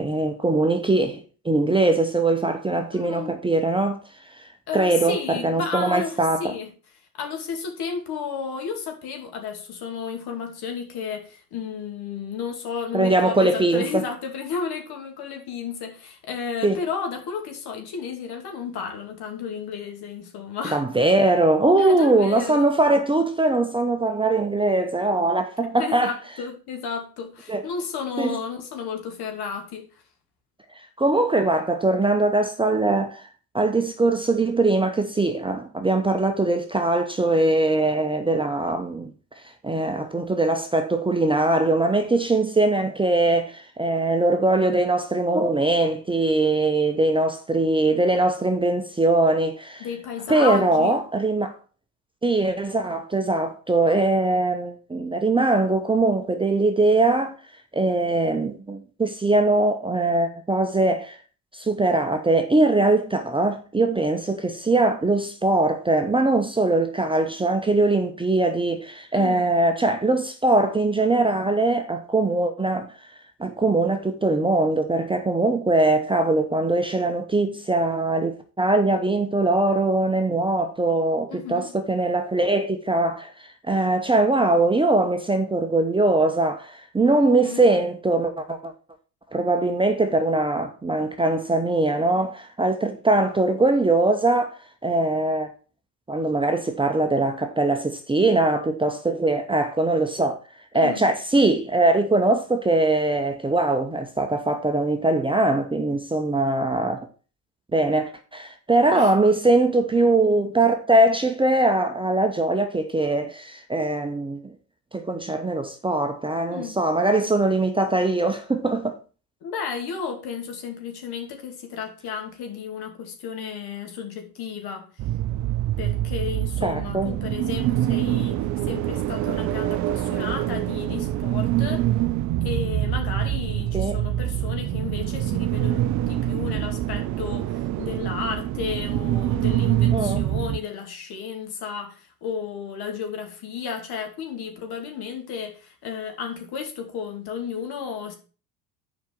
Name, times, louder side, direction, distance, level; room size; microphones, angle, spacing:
voice 1, 0.0-4.0 4.3-6.5 12.9-14.0 16.6-16.8 20.7-26.1 27.5-27.6 28.2-28.4 30.7-33.2 33.5-39.1 39.6-49.9 50.3-51.5 52.2-57.3 57.7-61.2 61.5-72.9 73.4-88.7 89.3-94.5 94.8-95.5 96.1-100.4 100.7-107.1 107.7-114.5 114.9-118.9 126.6-127.1 133.7-134.0 139.9-140.2, right 2 dB, 10° right, 0.9 m, -21 dB
voice 2, 2.9-3.3 4.7-6.7 7.2-20.8 21.8-22.7 25.8-30.0 49.8-51.0 69.1-69.5 81.3-81.7 87.3-87.6 100.7-101.1 108.9-109.1 116.5-116.8 119.4-124.9 125.8-131.9 132.4-148.1, left 6 dB, 50° left, 2.5 m, -33 dB
sound 1, 125.0-140.6, right 13 dB, 40° right, 0.6 m, -25 dB
7.2 x 5.2 x 5.9 m
hypercardioid pair, 70°, 48 cm